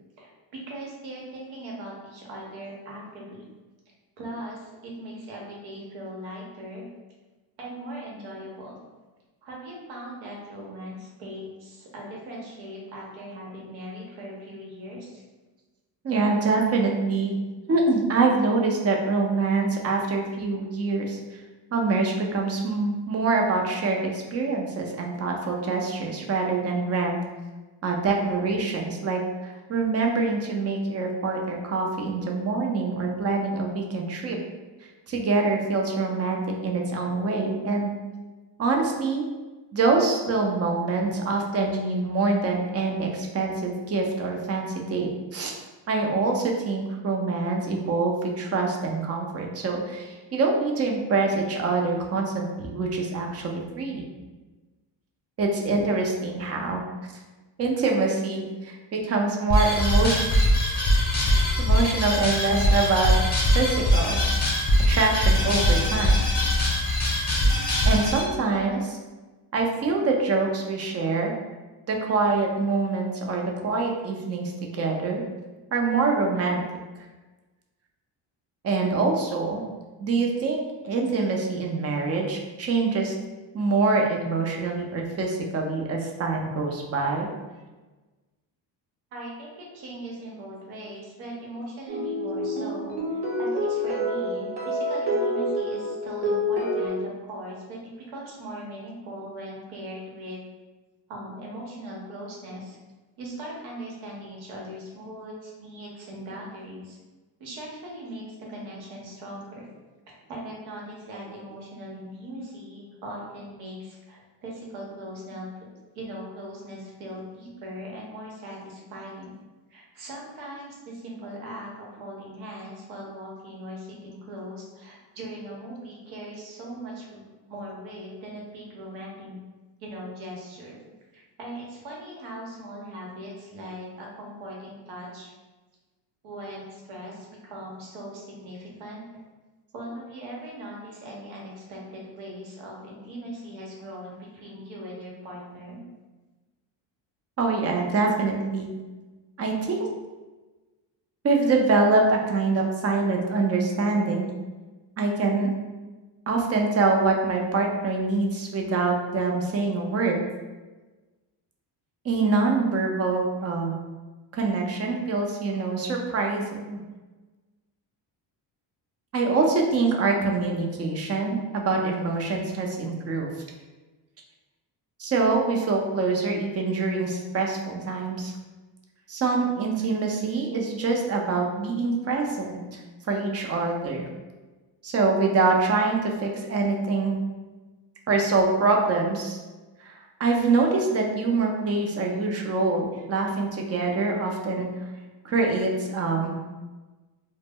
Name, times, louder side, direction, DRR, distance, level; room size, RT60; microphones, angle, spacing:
voice 1, 0.7-3.4 4.2-6.9 7.6-8.8 9.4-15.2 68.5-68.8 89.1-100.4 101.1-102.8 103.2-107.0 107.4-109.7 110.1-115.5 115.9-119.3 119.7-127.2 127.5-129.4 129.8-130.8 131.1-135.3 136.2-139.0 139.7-145.8, right 1 dB, 85° right, -3 dB, 0.9 m, -39 dB
voice 2, 16.0-17.4 17.7-21.2 21.7-27.2 27.8-34.4 35.1-37.9 38.6-39.3 39.7-45.6 45.9-54.0 55.4-56.8 57.6-60.2 61.2-63.2 63.5-64.2 64.9-66.3 67.9-69.0 69.5-71.3 71.9-75.2 75.7-76.6 78.6-79.6 80.0-83.1 83.5-87.3 147.4-148.7 149.4-149.9 151.2-154.3 155.0-155.5 156.3-160.2 162.0-163.8 164.3-166.8 169.1-173.3 175.0-178.3 179.1-182.8 183.1-184.0 184.8-187.2 188.1-189.4 189.8-189.9 190.2-194.7 195.2-196.3, right 3 dB, 35° right, 1 dB, 0.5 m, -25 dB
sound 1, 59.5-68.2, equal, 20° left, 0.7 m, -22 dB
sound 2, 91.9-96.9, equal, 60° right, 0.9 m, -27 dB
2.1 x 2.0 x 3.4 m, 1.2 s
cardioid pair, 95°, 46 cm